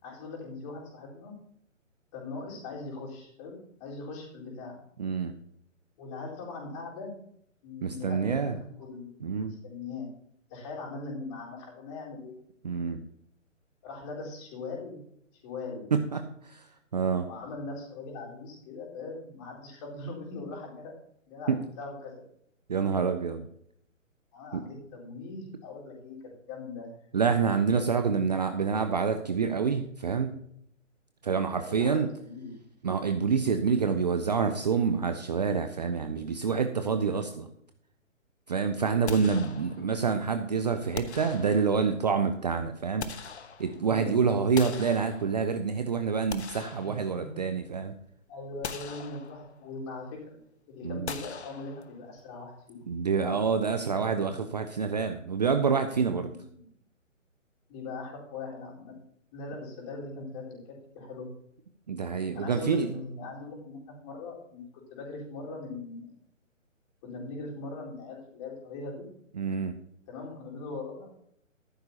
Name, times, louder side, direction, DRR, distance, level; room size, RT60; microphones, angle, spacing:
voice 1, 0.0-1.3 2.1-4.8 6.0-7.2 7.6-9.1 9.4-10.1 10.5-12.3 13.8-15.0 15.3-15.9 17.2-20.9 21.3-22.1 24.3-26.2 26.4-26.9 31.5-32.6 43.8-44.5 46.8-47.4 48.3-50.4 50.7-52.8 53.2-53.4 56.3-56.6 57.7-58.9 59.3-61.3 62.3-66.1 67.0-69.1 70.1-71.1, left 3 dB, 25° left, -3 dB, 4.2 m, -40 dB
voice 2, 5.0-5.3 7.8-8.6 9.2-9.5 12.6-13.0 15.9-16.6 16.9-17.3 21.5-21.6 22.7-23.5 24.5-24.6 27.1-30.4 31.2-32.1 32.8-37.5 38.5-43.1 43.6-47.9 50.8-51.1 52.9-56.3 61.9-62.9 69.4-69.7, right 5 dB, 30° right, 8 dB, 0.6 m, -27 dB
sound 1, 39.1-40.1 40.9-42.0 42.7-44.0 44.5-45.7 46.1-47.6 47.9-48.1 48.6-49.7 51.1-52.2, left 6 dB, 55° left, 1.2 m, -42 dB
14.0 x 12.0 x 2.8 m, 0.70 s
figure-of-eight pair, 135°, 39 cm